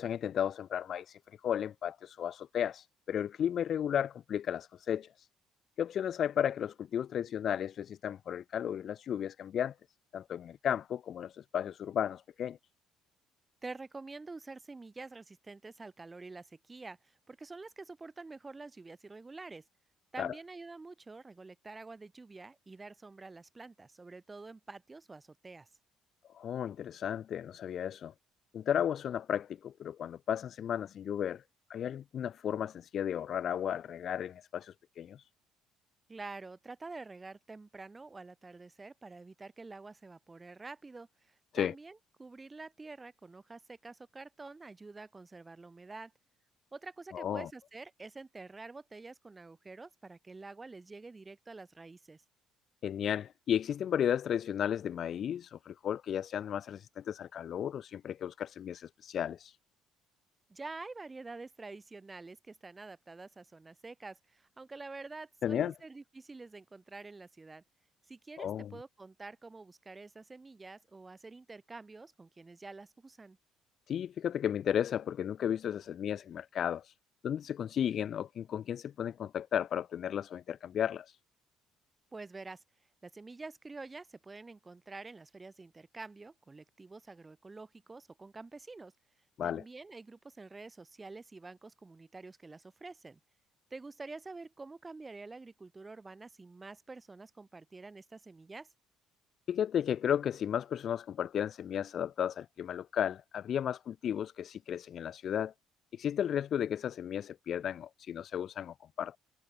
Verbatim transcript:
Se han intentado sembrar maíz y frijol en patios o azoteas, pero el clima irregular complica las cosechas. ¿Qué opciones hay para que los cultivos tradicionales resistan mejor el calor y las lluvias cambiantes, tanto en el campo como en los espacios urbanos pequeños? Te recomiendo usar semillas resistentes al calor y la sequía, porque son las que soportan mejor las lluvias irregulares. Claro. También ayuda mucho recolectar agua de lluvia y dar sombra a las plantas, sobre todo en patios o azoteas. Oh, interesante, no sabía eso. Juntar agua suena práctico, pero cuando pasan semanas sin llover, ¿hay alguna forma sencilla de ahorrar agua al regar en espacios pequeños? Claro, trata de regar temprano o al atardecer para evitar que el agua se evapore rápido. Sí. También cubrir la tierra con hojas secas o cartón ayuda a conservar la humedad. Otra cosa que Oh, puedes hacer es enterrar botellas con agujeros para que el agua les llegue directo a las raíces. genial. ¿Y existen variedades tradicionales de maíz o frijol que ya sean más resistentes al calor o siempre hay que buscar semillas especiales? Ya hay variedades tradicionales que están adaptadas a zonas secas, aunque la verdad suelen Genial. ser difíciles de encontrar en la ciudad. Si quieres, te Oh, puedo contar cómo buscar esas semillas o hacer intercambios con quienes ya las usan. sí, fíjate que me interesa porque nunca he visto esas semillas en mercados. ¿Dónde se consiguen o quién- con quién se pueden contactar para obtenerlas o intercambiarlas? Pues verás, las semillas criollas se pueden encontrar en las ferias de intercambio, colectivos agroecológicos o con campesinos. Vale. También hay grupos en redes sociales y bancos comunitarios que las ofrecen. ¿Te gustaría saber cómo cambiaría la agricultura urbana si más personas compartieran estas semillas? Fíjate que creo que si más personas compartieran semillas adaptadas al clima local, habría más cultivos que sí crecen en la ciudad. ¿Existe el riesgo de que esas semillas se pierdan o si no se usan o comparten?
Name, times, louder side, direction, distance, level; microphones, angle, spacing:
voice 1, 0.0-5.3 5.8-9.7 10.1-12.6 20.2-20.3 26.3-28.1 28.5-31.4 31.7-35.3 41.5-41.7 47.1-47.5 52.8-59.6 65.4-65.7 68.4-68.7 73.9-76.9 77.2-81.2 89.4-89.6 99.5-105.5 105.9-109.2, left 9 dB, 55° left, 1.1 m, -34 dB
voice 2, 13.6-19.6 20.1-25.7 36.1-46.1 46.7-52.2 60.5-67.6 68.1-73.4 82.1-82.6 83.0-88.9 89.4-93.2 93.7-98.7, right 3 dB, 25° right, 1.9 m, -48 dB
hypercardioid pair, 55°, 0 cm